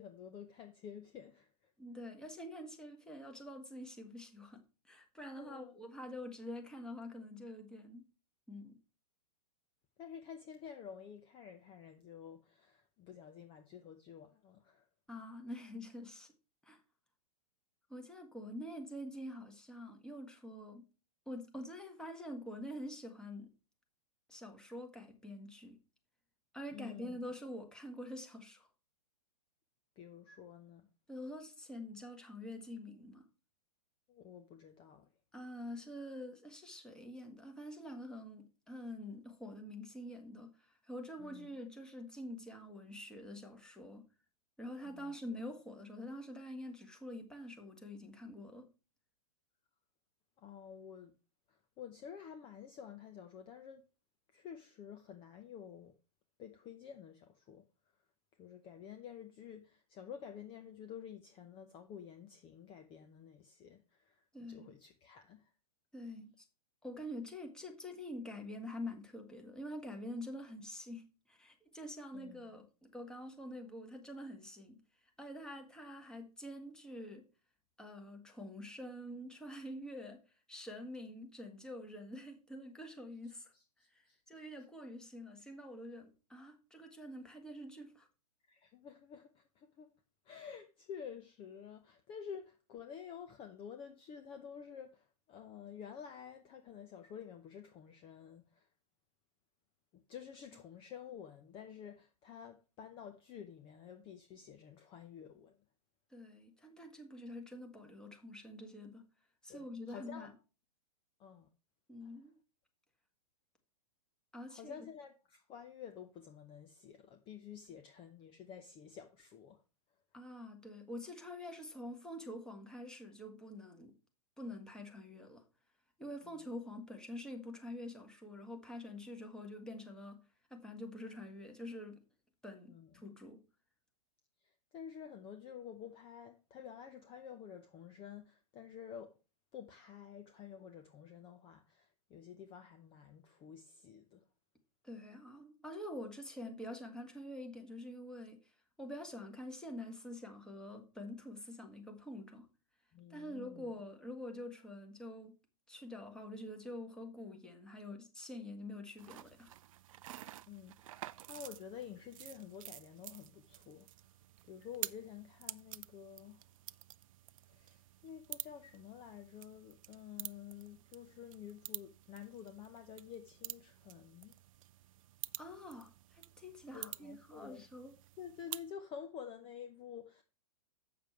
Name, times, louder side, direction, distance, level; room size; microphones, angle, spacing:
voice 1, 0.0-1.7 5.4-5.8 10.0-14.9 26.7-27.2 30.0-30.9 34.1-35.1 41.2-41.6 44.8-45.1 50.4-51.2 51.5-53.8 54.3-56.0 56.4-57.7 58.4-65.5 72.1-72.7 83.5-84.2 88.5-89.9 90.2-98.7 100.1-105.6 109.5-110.3 111.2-111.5 112.0-112.2 114.5-119.6 126.3-126.4 132.7-133.1 134.4-139.1 139.5-144.3 152.9-153.7 160.5-164.1 164.4-166.4 167.4-174.4 176.7-177.6 178.2-180.2, left 8 dB, 25° left, 0.8 m, -50 dB
voice 2, 1.8-8.0 8.5-8.8 15.1-16.3 16.6-16.8 17.9-20.9 21.3-23.5 24.3-25.8 26.5-28.7 31.1-33.3 35.3-44.0 44.6-48.7 64.3-64.7 65.9-66.5 66.8-74.8 75.2-77.2 77.8-80.2 80.5-83.5 83.9-88.1 106.1-109.0 109.4-110.3 111.9-112.3 114.3-114.8 120.1-123.9 124.4-125.4 126.0-130.2 130.5-132.0 132.4-133.4 144.8-152.5 153.1-155.3 155.7-159.5 175.4-177.9, left 1 dB, 5° left, 1.5 m, -46 dB
sound 1, 159.0-178.7, right 13 dB, 55° right, 0.4 m, -49 dB
7.7 x 6.8 x 4.5 m
hypercardioid pair, 120°, 20 cm